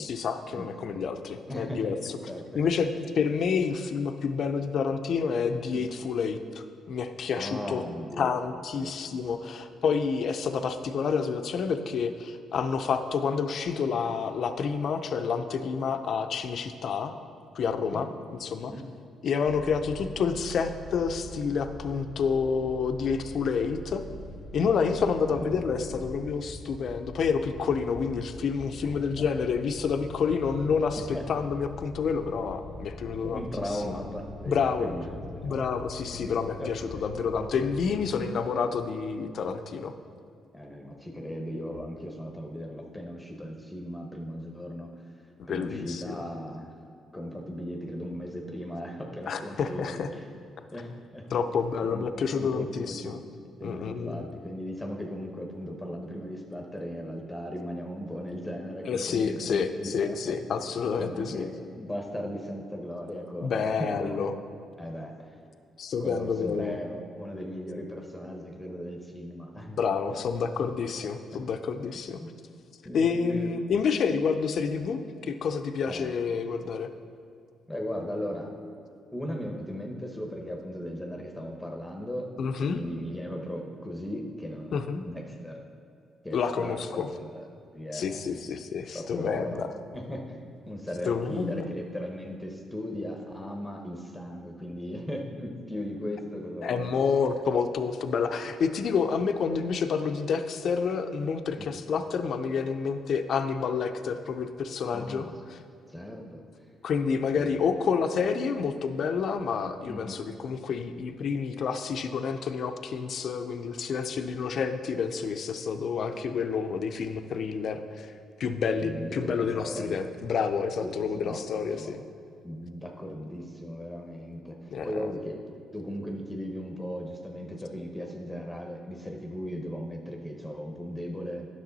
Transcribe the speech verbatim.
si sa che non è come gli altri, è diverso. Invece per me il film più bello di Tarantino è The Hateful Eight, mi è piaciuto oh. tantissimo. Poi è stata particolare la situazione perché hanno fatto, quando è uscito la, la prima, cioè l'anteprima a Cinecittà, qui a Roma, insomma, e avevano creato tutto il set stile appunto The Hateful Eight. E nulla, io sono andato a vederlo, è stato proprio stupendo. Poi ero piccolino, quindi il film, un film del genere, visto da piccolino, non aspettandomi appunto quello, però mi è piaciuto tantissimo. Bravo, bravo, sì sì, però mi è piaciuto davvero tanto. E lì mi sono innamorato di Tarantino. Eh, ma ci credo, io anch'io sono andato a vederlo appena uscito al cinema, primo giorno. Bellissimo. Ho comprato i biglietti credo un mese prima, eh, appena troppo bello, mi è piaciuto tantissimo. Mm-hmm. Quindi diciamo che comunque appunto parlando prima di splatter in realtà rimaniamo un po' nel genere. Eh sì, sì, sì, sì, assolutamente sì. Bastardi senza gloria. Con... Bello. Eh beh, stupendo. È uno dei migliori personaggi credo del cinema. Bravo, sono d'accordissimo, sono d'accordissimo. E invece riguardo serie tivù, che cosa ti piace guardare? Beh guarda, allora una mi è venuta in mente solo perché appunto del genere che stavamo parlando, mm-hmm. quindi mi viene proprio così che non mm-hmm. Dexter. Che la conosco. È, sì, sì, sì, sì, stupenda. Un serial killer che letteralmente studia, ama il sangue, quindi più di questo. È molto, molto, molto bella. E ti dico, a me quando invece parlo di Dexter, non perché è splatter, ma mi viene in mente Hannibal Lecter, proprio il personaggio. Quindi magari o con la serie, molto bella, ma io penso che comunque i, i primi classici con Anthony Hopkins, quindi Il silenzio degli innocenti, penso che sia stato anche quello uno dei film thriller più belli, più bello dei nostri tempi. Bravo, esatto, proprio della storia, sì. D'accordissimo, veramente. Eh. Poi perché tu comunque mi chiedevi un po', giustamente, ciò che mi piace in generale di serie tivù, io devo ammettere che ho un po' un debole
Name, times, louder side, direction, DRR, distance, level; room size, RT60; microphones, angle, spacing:
voice 1, 0.0-1.9 2.5-7.8 8.2-17.1 17.5-18.1 18.4-18.7 19.2-24.0 24.5-33.4 33.7-33.9 34.5-34.9 35.4-39.9 45.5-46.0 49.3-50.1 51.3-53.2 53.6-54.3 58.9-61.5 63.4-64.3 65.8-66.8 69.7-72.2 72.9-76.9 82.4-82.8 84.7-85.0 86.3-87.1 87.9-89.7 91.1-91.7 96.6-105.6 106.8-118.1 118.4-122.0 124.7-125.1, left 6 dB, 60° left, 8 dB, 0.5 m, -29 dB
voice 2, 1.5-1.9 2.3-2.6 5.7-5.8 7.4-8.3 8.7-8.9 17.9-18.1 18.6-18.9 24.9-25.0 25.3-25.6 28.8-29.2 31.1-31.2 33.2-35.6 36.1-36.3 36.6-37.0 40.5-45.1 45.5-46.7 47.1-50.3 50.7-51.5 51.9-53.2 53.6-64.3 64.8-65.4 66.0-69.8 70.1-70.2 71.0-71.4 72.2-72.3 72.8-73.5 75.9-76.1 77.7-78.5 79.1-82.3 82.6-85.6 86.2-87.5 87.7-88.2 88.9-89.6 89.9-96.9 101.6-101.8 104.9-105.4 105.9-106.4 107.3-107.8 109.9-110.3 118.8-120.0 120.8-121.4 121.8-121.9 122.4-125.4 125.7-131.5, equal, 5° left, 1 dB, 1.0 m, -37 dB
sound 1, 19.5-38.2, left 1 dB, 20° right, 1.9 m, -44 dB
10.5 x 6.2 x 4.0 m, 2.4 s
cardioid pair, 90°, 0 cm